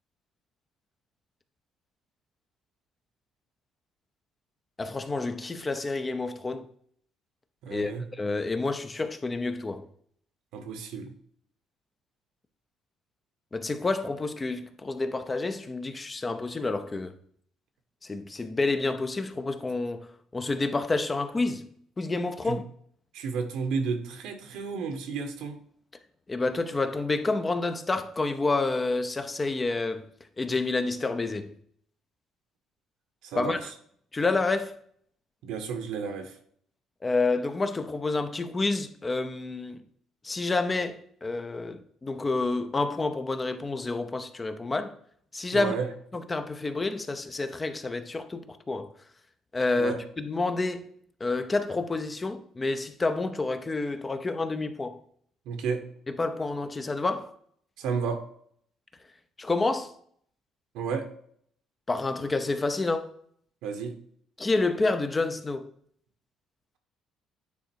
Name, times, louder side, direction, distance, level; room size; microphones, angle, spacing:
voice 1, 4.8-6.7 7.7-7.9 8.2-9.8 13.5-17.2 18.1-20.1 20.3-21.7 22.0-22.6 26.3-30.1 30.4-31.5 33.4-33.6 34.1-34.8 37.0-39.8 40.2-44.9 45.3-45.7 46.1-48.9 49.5-50.9 51.2-55.0 56.1-57.3 59.4-59.9 61.9-63.1 64.4-65.7, left 3 dB, 20° left, 0.7 m, -29 dB
voice 2, 7.6-8.0 10.5-11.1 22.5-22.6 23.1-25.5 33.2-33.7 35.4-36.3 45.5-45.9 49.7-50.0 55.4-55.8 57.8-58.2 60.7-61.1 63.6-63.9, right 5 dB, 85° right, 1.3 m, -32 dB
9.4 x 4.0 x 4.5 m
cardioid pair, 125°, 0 cm